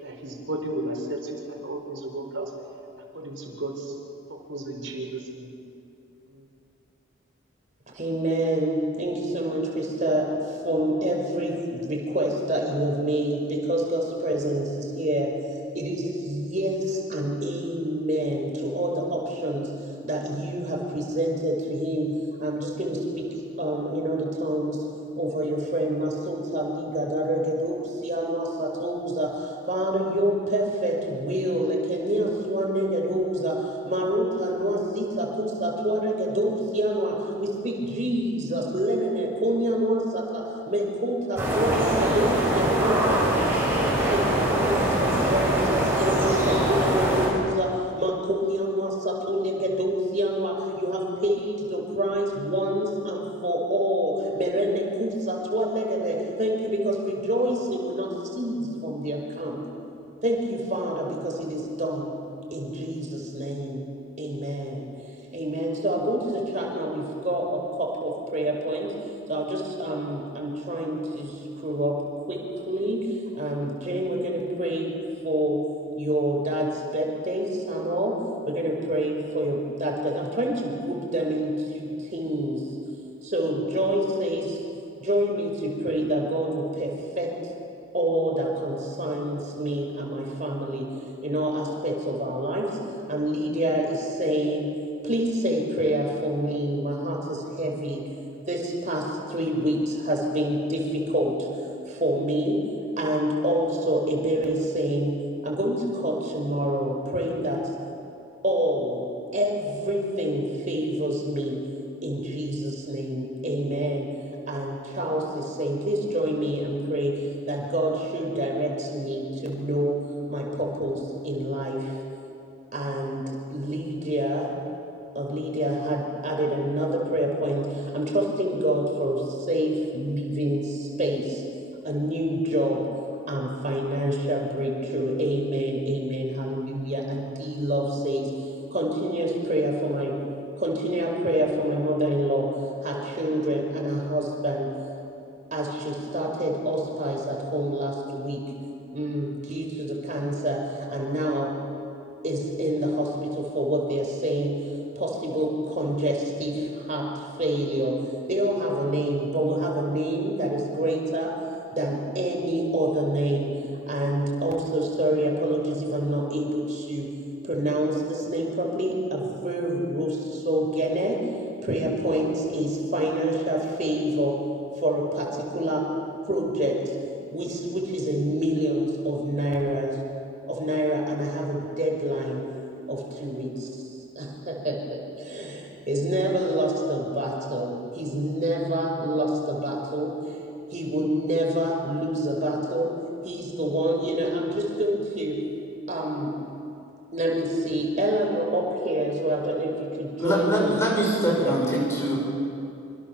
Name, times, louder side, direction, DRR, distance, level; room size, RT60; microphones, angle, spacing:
voice 1, 0.0-2.5 3.0-3.9 4.3-5.5 6.3-6.5, right 1 dB, 75° right, 2 dB, 4.7 m, -34 dB
voice 2, 7.9-15.3 15.7-19.7 20.0-22.1 22.4-24.9 25.2-43.4 44.1-59.7 60.2-62.2 62.5-63.8 64.2-64.9 65.3-68.9 69.3-72.0 72.3-73.1 73.3-75.0 75.2-75.6 76.0-78.2 78.5-82.7 83.2-84.6 85.0-87.5 87.9-90.9 91.2-92.8 93.1-94.7 95.0-98.0 98.5-101.5 101.9-102.6 103.0-107.6 108.4-109.0 109.3-111.6 112.0-114.1 114.5-120.0 120.3-121.9 122.7-124.5 125.2-131.4 131.8-132.9 133.3-138.3 138.7-140.2 140.6-142.6 142.8-144.7 145.5-148.4 148.9-151.5 152.2-154.7 155.0-157.1 157.4-158.0 158.3-161.3 161.7-167.1 167.4-171.2 171.6-174.4 174.8-175.9 176.3-177.0 177.3-180.0 180.5-182.4 182.9-183.7 184.2-190.1 190.7-193.0 193.2-195.4 195.9-196.4 197.1-200.8 201.3-201.6, right 1 dB, 40° right, 0 dB, 5.2 m, -27 dB
sound 1, 41.4-47.3, right 1 dB, 10° right, 7.8 m, -23 dB
voice 3, 200.2-202.2, equal, 15° left, -1 dB, 6.3 m, -24 dB
26.5 x 26.5 x 7.1 m, 2.6 s
head